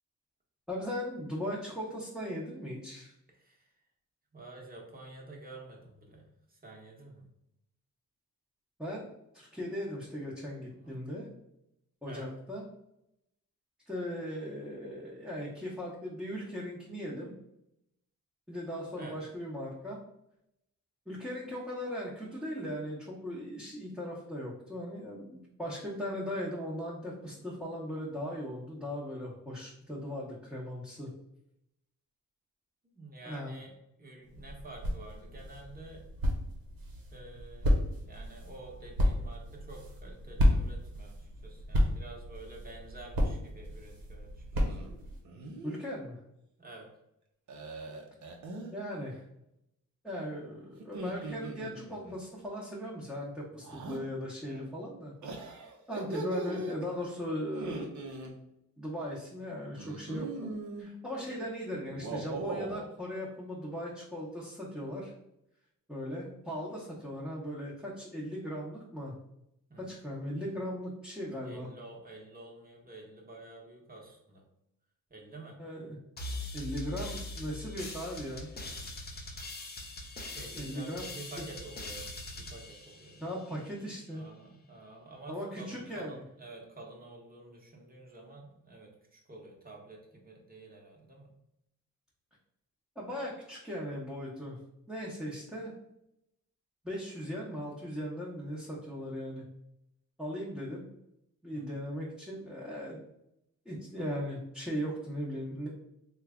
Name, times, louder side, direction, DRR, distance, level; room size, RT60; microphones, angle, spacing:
voice 1, 0.7-3.1 8.8-9.1 9.3-11.3 12.0-12.7 13.9-17.3 18.5-20.0 21.1-31.1 33.2-33.6 45.6-46.2 48.7-49.2 50.0-55.1 55.9-57.9 58.8-60.5 60.8-65.1 65.9-69.1 69.8-71.7 75.6-75.9 76.5-78.5 80.5-81.1 83.2-84.2 85.3-86.2 93.0-94.6 94.9-95.7 96.8-99.4 100.2-100.8 101.4-103.0 103.6-105.7, equal, ahead, -7 dB, 0.9 m, -38 dB
voice 2, 3.4-3.7 4.3-7.3 10.7-11.0 12.1-12.3 19.0-19.2 32.9-33.7 34.0-36.0 37.1-37.8 38.0-44.9 46.6-46.9 53.5-53.9 54.5-54.7 69.7-70.0 71.4-74.4 75.1-75.6 80.3-83.3 84.1-91.3 101.5-101.9, right 2 dB, 25° right, -1 dB, 1.1 m, -50 dB
sound 1, 34.3-45.2, left 1 dB, 80° right, 0.9 m, -32 dB
sound 2, 44.5-44.9 45.2-45.8 47.5-48.7 50.8-52.2 53.6-54.0 55.2-56.8 57.5-58.3 59.8-60.9 61.9-62.9, right 2 dB, 55° right, 0.7 m, -40 dB
sound 3, 76.2-83.7, left 2 dB, 30° left, 0.8 m, -42 dB
3.2 x 2.3 x 3.6 m, 0.81 s
cardioid pair, 70°, 34 cm